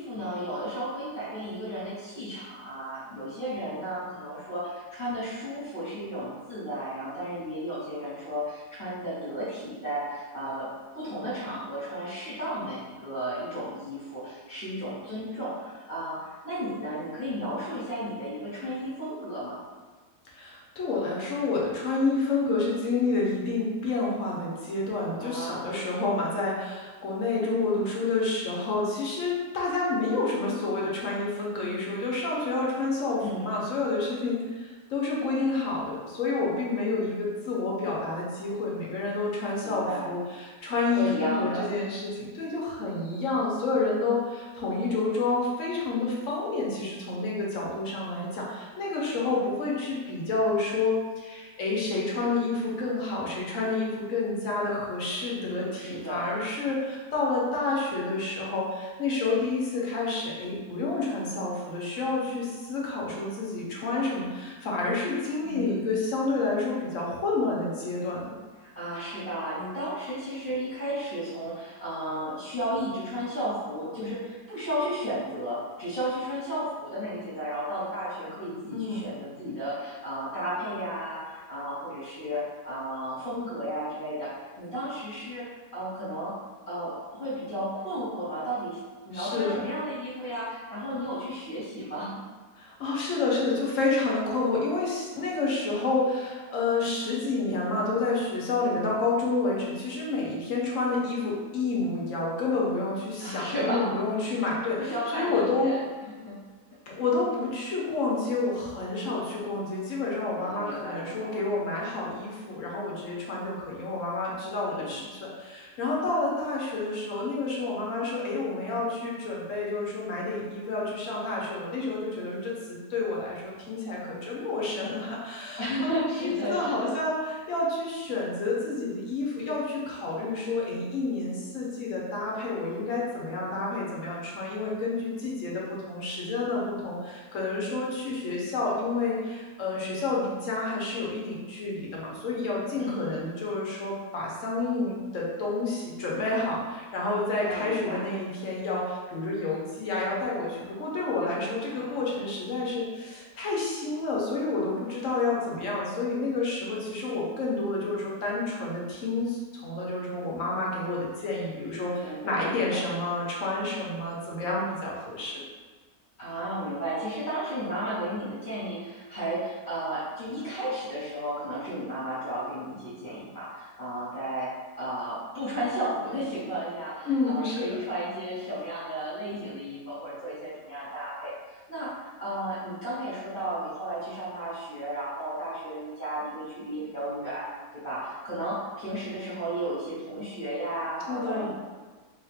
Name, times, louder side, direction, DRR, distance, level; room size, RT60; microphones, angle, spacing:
voice 1, 0.0-10.7 10.9-19.6 25.2-25.7 33.2-33.6 39.6-40.1 40.9-41.7 55.3-56.3 65.4-65.8 68.6-86.3 86.7-88.8 89.0-92.2 103.2-103.9 104.3-104.5 104.8-106.4 110.4-111.4 114.7-115.0 125.6-126.9 142.8-143.3 147.4-148.0 151.7-152.1 162.0-162.8 166.2-187.4 187.7-191.5, equal, 35° left, -9 dB, 1.5 m, -34 dB
voice 2, 20.2-68.3 78.7-79.0 89.1-89.6 92.6-105.8 106.9-165.4 177.1-177.8 191.1-191.5, left 3 dB, 60° left, -4 dB, 1.0 m, -29 dB
3.7 x 2.8 x 2.4 m, 1.4 s
omnidirectional pair, 1.7 m